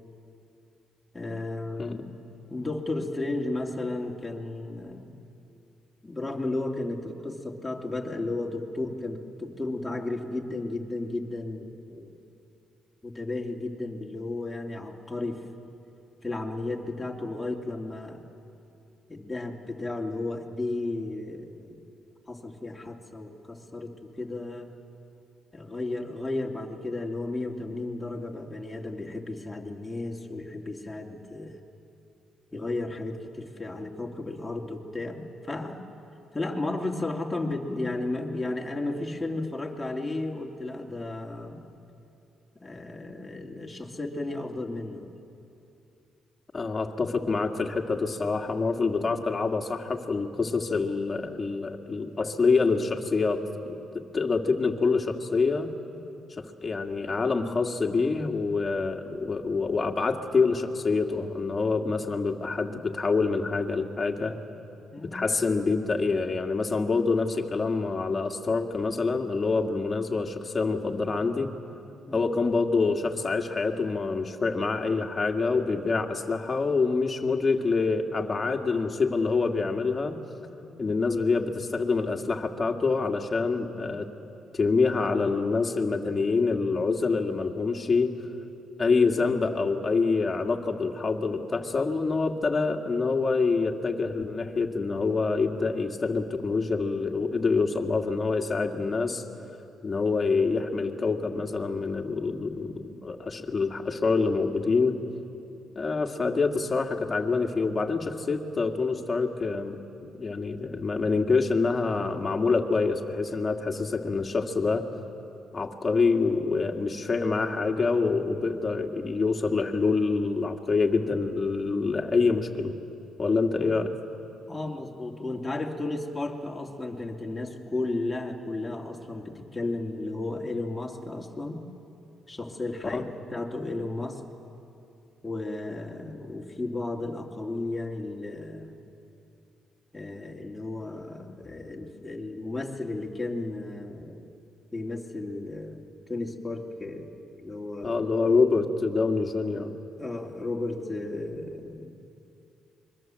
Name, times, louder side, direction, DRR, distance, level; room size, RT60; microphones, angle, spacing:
voice 1, 1.1-2.0 2.5-5.1 6.0-12.2 13.0-15.4 16.2-18.2 19.1-21.8 22.3-24.7 25.5-31.6 32.5-35.9 36.3-41.7 42.6-45.0 64.9-65.2 72.1-72.2 80.6-80.9 123.6-123.8 124.5-131.6 132.3-133.0 133.3-134.2 135.2-138.7 139.9-144.3 144.7-148.0 149.5-149.6 150.0-152.0, left 2 dB, 15° left, 0 dB, 2.7 m, -34 dB
voice 2, 1.8-2.1 46.5-55.7 56.4-64.4 65.1-71.5 72.1-80.1 80.8-84.1 84.5-88.2 88.8-99.2 99.8-105.0 105.8-114.9 115.5-122.7 123.2-123.9 132.9-133.0 147.8-149.7, left 4 dB, 30° left, 1 dB, 2.2 m, -26 dB
26.0 x 23.0 x 7.7 m, 2.7 s
cardioid pair, 90°, 0 cm